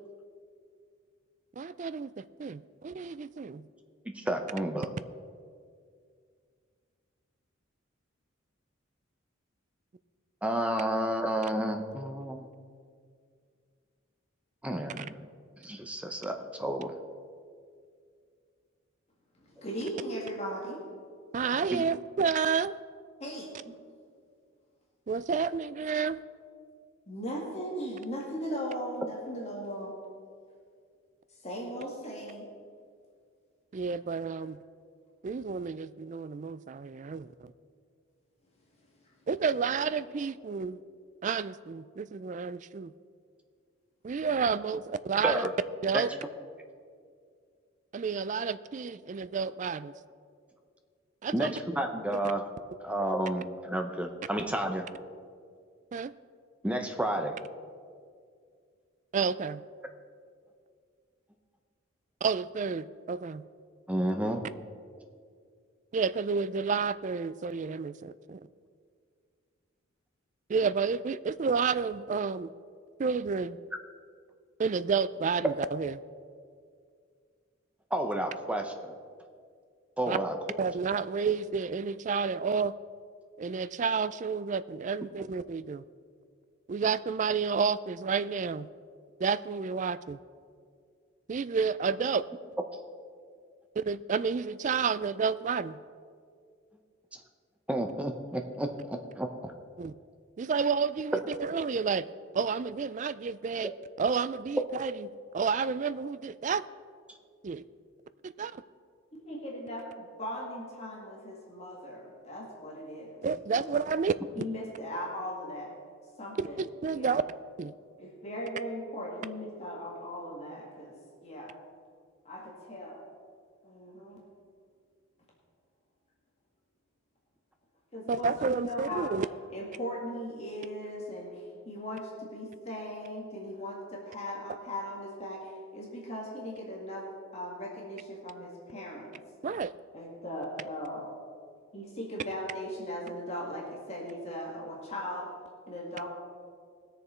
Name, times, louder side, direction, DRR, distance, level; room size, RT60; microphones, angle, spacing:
voice 1, 1.6-3.6 15.0-15.1 21.3-22.8 25.1-26.2 33.7-34.6 35.2-37.5 39.3-40.8 41.2-42.9 44.0-45.5 45.8-46.1 47.9-49.9 51.2-51.5 55.9-56.1 59.1-59.6 62.2-63.4 65.9-68.4 70.5-72.5 73.0-73.6 74.6-76.0 80.1-80.2 80.6-82.7 83.4-85.8 86.7-88.7 89.2-90.2 91.3-92.3 93.8-95.8 99.8-99.9 100.4-102.0 102.3-103.7 104.0-106.6 107.4-107.6 108.2-108.6 113.2-114.1 116.4-117.2 117.6-117.7 128.1-129.3 139.4-139.7, right 5 dB, 35° right, 15 dB, 0.3 m, -30 dB
voice 2, 4.1-4.9 10.4-12.4 14.6-15.3 15.6-16.9 21.7-21.8 45.2-45.5 45.9-46.0 51.3-52.4 52.8-54.9 56.6-57.4 63.9-64.5 77.9-78.9 80.0-80.4 97.7-99.5, right 1 dB, 5° right, 5 dB, 0.7 m, -31 dB
voice 3, 19.3-20.8 23.2-23.8 27.1-29.9 31.4-32.4 36.9-37.1 39.0-39.1 109.1-113.2 113.5-113.7 114.3-115.7 116.2-116.6 116.9-117.2 118.0-120.9 121.2-121.6 122.3-123.0 123.6-124.2 127.9-129.1 129.5-137.1 137.3-139.2 139.9-141.1 141.7-145.3 145.7-146.1, equal, 30° left, -3 dB, 2.0 m, -38 dB
20.0 x 6.8 x 4.5 m, 2.2 s
head